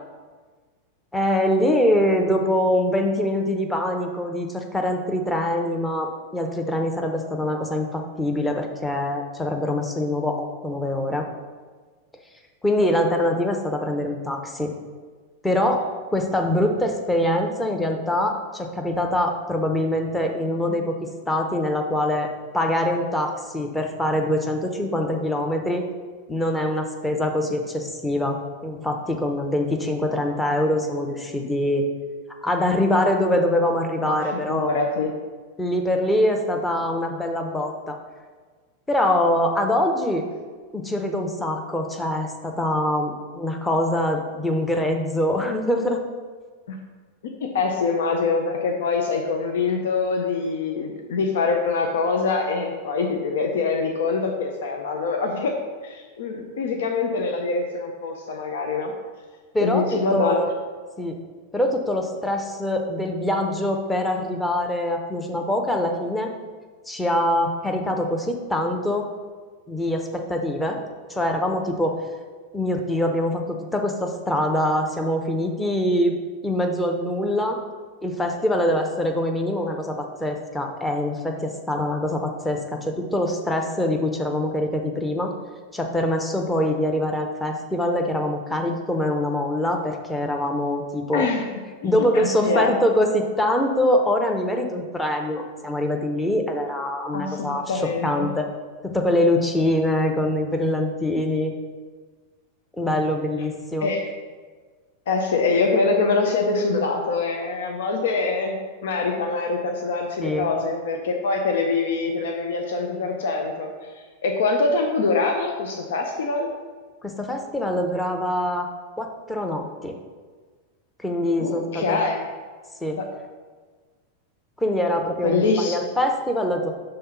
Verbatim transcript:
E lì, dopo venti minuti di panico, di cercare altri treni, ma gli altri treni sarebbe stata una cosa infattibile perché ci avrebbero messo di nuovo otto nove ore. Quindi l'alternativa è stata prendere un taxi. Però questa brutta esperienza in realtà ci è capitata probabilmente in uno dei pochi stati nella quale pagare un taxi per fare duecentocinquanta chilometri non è una spesa così eccessiva. Infatti con venticinque trenta euro siamo riusciti ad arrivare dove dovevamo arrivare, però lì per lì è stata una bella botta. Però ad oggi ci rido un sacco, cioè è stata una cosa di un grezzo. Eh sì, immagino, perché poi sei convinto di, di fare una cosa e poi ti, ti rendi conto che stai andando proprio fisicamente nella direzione opposta, magari, no? E Però dici, Madonna. tutto, sì, però tutto lo stress del viaggio per arrivare a Cluj-Napoca alla fine ci ha caricato così tanto di aspettative, cioè eravamo tipo, mio Dio, abbiamo fatto tutta questa strada, siamo finiti in mezzo al nulla, il festival deve essere come minimo una cosa pazzesca e in effetti è stata una cosa pazzesca, cioè tutto lo stress di cui ci eravamo caricati prima ci ha permesso poi di arrivare al festival che eravamo carichi come una molla perché eravamo tipo, dopo che ho sofferto così tanto, ora mi merito il premio. Siamo arrivati lì ed era una cosa Assolutamente. scioccante, tutto con le lucine, con i brillantini, bello, bellissimo. E, eh sì, e io credo che ve lo siete sudato e a volte merita, merita sudarsi le Sì. cose perché poi te le vivi, te le vivi al cento per cento. E quanto tempo durava questo festival? Questo festival durava quattro notti, quindi sono Ok, state, sì, quindi era proprio tu vai al bellissimo. festival, tu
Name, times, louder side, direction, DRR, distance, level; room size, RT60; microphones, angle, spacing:
voice 1, 1.1-11.3 12.6-14.7 15.4-15.8 16.1-25.8 26.3-28.4 28.6-31.8 32.4-34.8 35.6-38.0 38.9-40.3 40.7-46.0 59.5-60.5 61.0-61.2 61.5-66.3 66.9-69.1 69.7-70.8 71.1-71.9 72.5-76.2 76.4-77.6 78.0-85.3 85.7-91.3 91.8-98.5 98.8-101.5 102.8-103.9 110.2-110.5 117.0-118.7 119.0-120.0 121.0-122.0 122.8-123.0 124.6-126.7, left 1 dB, 5° left, 2 dB, 0.8 m, -24 dB
voice 2, 34.0-35.1 46.7-46.8 47.4-55.5 55.8-58.9 59.6-60.4 91.1-91.5 92.0-92.8 97.1-98.3 103.8-104.0 105.1-108.6 108.8-116.5 121.4-122.2 123.0-123.1 125.2-125.8, left 4 dB, 60° left, 3 dB, 0.6 m, -24 dB
5.5 x 3.8 x 5.7 m, 1.5 s
figure-of-eight pair, 90°, 0 cm